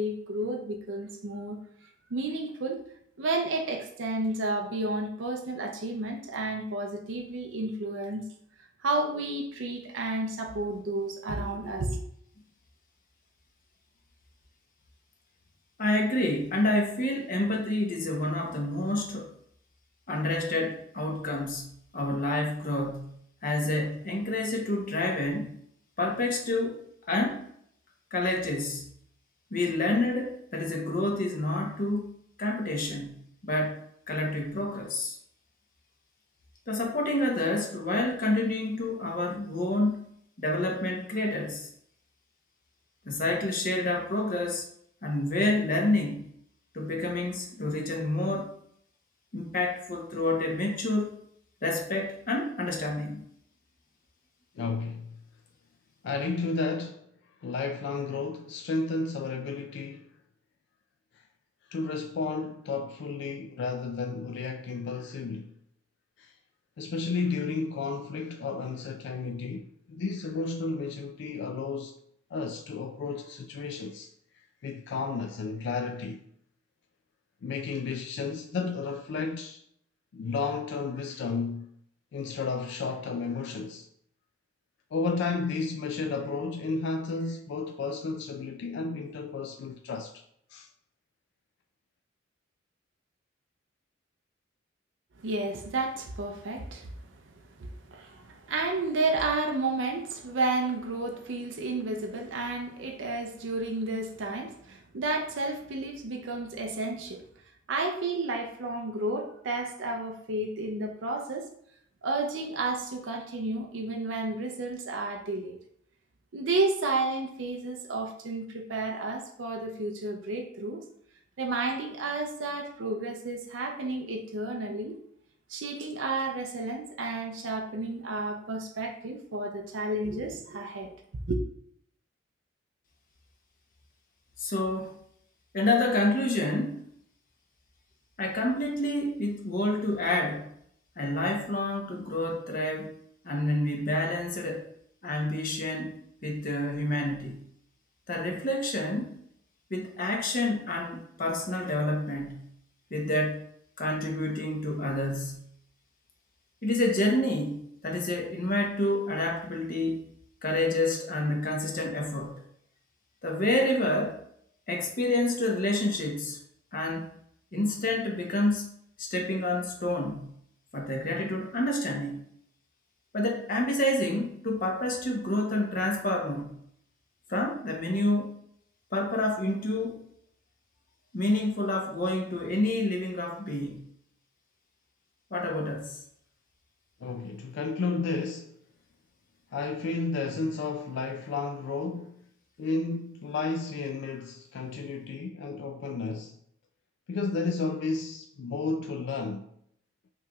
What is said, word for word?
Growth becomes more meaningful when it extends uh, beyond personal achievements and positively influence how we treat and support those around us. I agree, and I feel empathy it is a one of the most underrated outcomes of life growth as a encourage to drive in perspective and colleges. We learned that is a growth is not to competition but collective progress. The supporting others while continuing to our own development creators. The cycle shared our progress and where learning to becoming to region more impactful throughout a mature respect and understanding. Okay. Adding to that, lifelong growth strengthens our ability to respond thoughtfully rather than react impulsively, especially during conflict or uncertainty. This emotional maturity allows us to approach situations with calmness and clarity, making decisions that reflect long term wisdom instead of short term emotions. Over time, this measured approach enhances both personal stability and interpersonal trust. Yes, that's perfect. And there are moments when growth feels invisible, and it is during these times that self belief becomes essential. I feel lifelong growth tests our faith in the process, urging us to continue even when results are delayed. These silent phases often prepare us for the future breakthroughs, reminding us that progress is happening eternally, shaping our resilience and sharpening our perspective for the challenges ahead. So, another conclusion, I completely with goal to add a lifelong to grow thrive and when we balance ambition with uh, humanity. The reflection with action and personal development with that contributing to others. It is a journey that is a invite to adaptability, courageous and consistent effort. The wherever experienced relationships and instant becomes stepping on stone for the gratitude understanding. But that emphasizing to purpose to growth and transform from the menu purpose of into meaningful of going to any living of being. What about us? Okay, to conclude this, I feel the essence of lifelong growth in lies in its continuity and openness because there is always more to learn,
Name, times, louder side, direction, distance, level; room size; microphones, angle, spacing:
voice 1, 0.0-1.6 2.1-2.8 3.2-8.3 8.8-12.0 95.2-97.1 97.6-107.3 107.7-111.5 112.0-115.6 116.3-120.8 121.4-125.0 125.5-130.9 131.3-131.4, right 2 dB, 75° right, 0.6 m, -31 dB
voice 2, 15.8-19.3 20.1-23.2 23.4-25.5 26.0-26.8 27.1-27.4 28.1-28.9 29.5-32.1 32.4-33.8 34.1-35.2 36.7-40.1 40.4-41.7 43.1-44.6 45.0-46.3 46.7-48.6 49.3-51.2 51.6-53.2 134.4-135.0 135.5-136.8 138.2-140.5 141.0-142.9 143.2-144.6 145.0-146.0 146.2-147.4 148.1-149.1 149.7-152.5 152.9-153.4 153.8-155.5 156.6-160.0 160.4-162.4 163.2-164.1 164.7-166.4 166.7-167.1 167.5-168.7 169.0-170.3 170.7-172.2 173.1-176.5 177.3-178.4 178.9-180.0 181.1-183.8 185.3-186.0, left 1 dB, 45° left, 0.9 m, -28 dB
voice 3, 54.6-55.2 56.0-57.1 57.4-60.1 61.2-61.3 61.7-65.5 66.2-66.3 66.8-72.0 72.3-74.1 74.4-76.2 77.4-79.6 80.1-81.7 82.1-83.9 84.9-90.2 90.5-90.7 187.0-188.6 189.5-192.2 192.6-196.4 197.1-199.5, left 4 dB, 65° left, 0.3 m, -32 dB
5.6 x 3.1 x 2.4 m
head